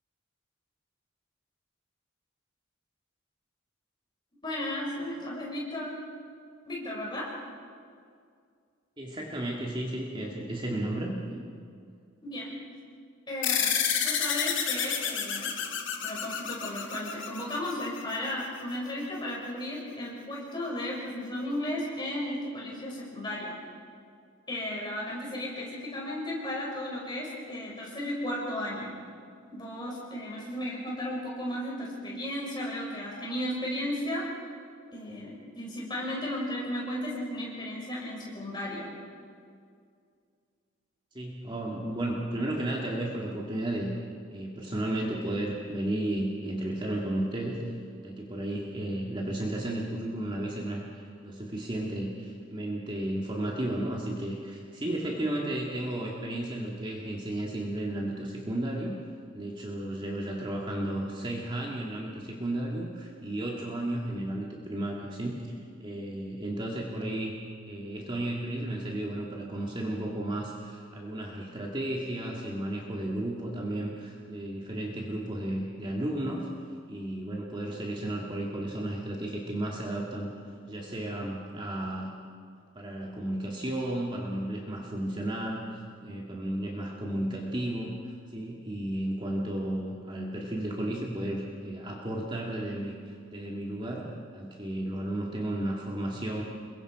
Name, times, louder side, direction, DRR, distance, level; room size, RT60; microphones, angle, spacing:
voice 1, 4.4-5.9 6.6-7.3 12.2-12.6 13.3-13.7 14.0-15.5 16.0-23.5 24.5-28.9 29.5-34.3 34.9-38.9, left 1 dB, 20° left, -4 dB, 6.1 m, -34 dB
voice 2, 9.0-11.5 41.1-43.9 44.3-47.8 48.0-58.9 59.3-67.4 67.6-76.5 76.9-80.3 80.7-82.2 82.8-85.7 86.0-96.4, right 1 dB, 25° right, -2 dB, 2.0 m, -33 dB
sound 1, 13.4-18.3, left 8 dB, 65° left, 2.3 m, -30 dB
28.5 x 22.5 x 4.9 m, 2.2 s
head